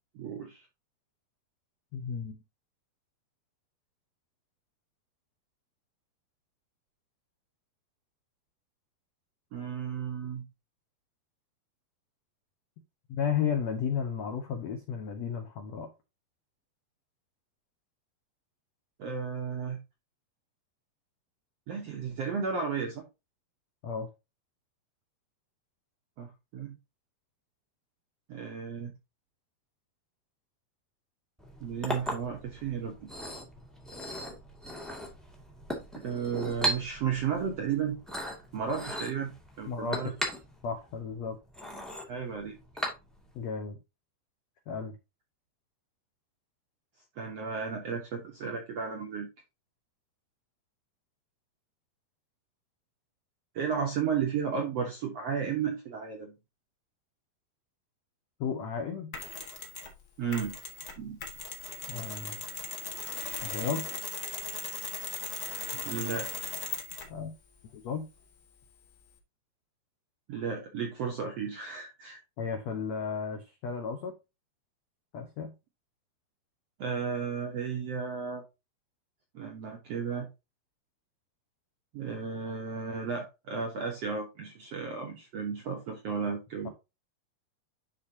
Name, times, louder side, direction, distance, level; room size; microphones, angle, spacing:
voice 1, 0.1-0.6 9.5-10.4 19.0-19.8 21.7-23.0 26.2-26.8 28.3-28.9 31.6-32.9 36.0-38.0 38.5-39.3 39.6-40.1 42.1-42.6 47.2-49.3 53.5-56.3 60.2-60.5 61.0-61.2 65.7-66.3 70.3-72.2 76.8-78.4 79.3-80.3 81.9-86.7, right 6 dB, 70° right, 1.5 m, -33 dB
voice 2, 1.9-2.4 13.1-15.9 23.8-24.1 39.7-40.0 40.6-41.4 43.3-43.8 44.7-45.0 58.4-59.1 61.9-62.4 63.4-63.9 67.1-67.3 67.7-68.1 72.4-74.1 75.1-75.5 86.6-86.7, left 6 dB, 80° left, 1.5 m, -33 dB
Chink clink, 31.4-43.4, equal, ahead, 0.6 m, -38 dB
Mechanisms, 59.1-59.9 60.3-67.2, left 3 dB, 55° left, 1.0 m, -38 dB
11.5 x 4.3 x 2.8 m
omnidirectional pair, 4.5 m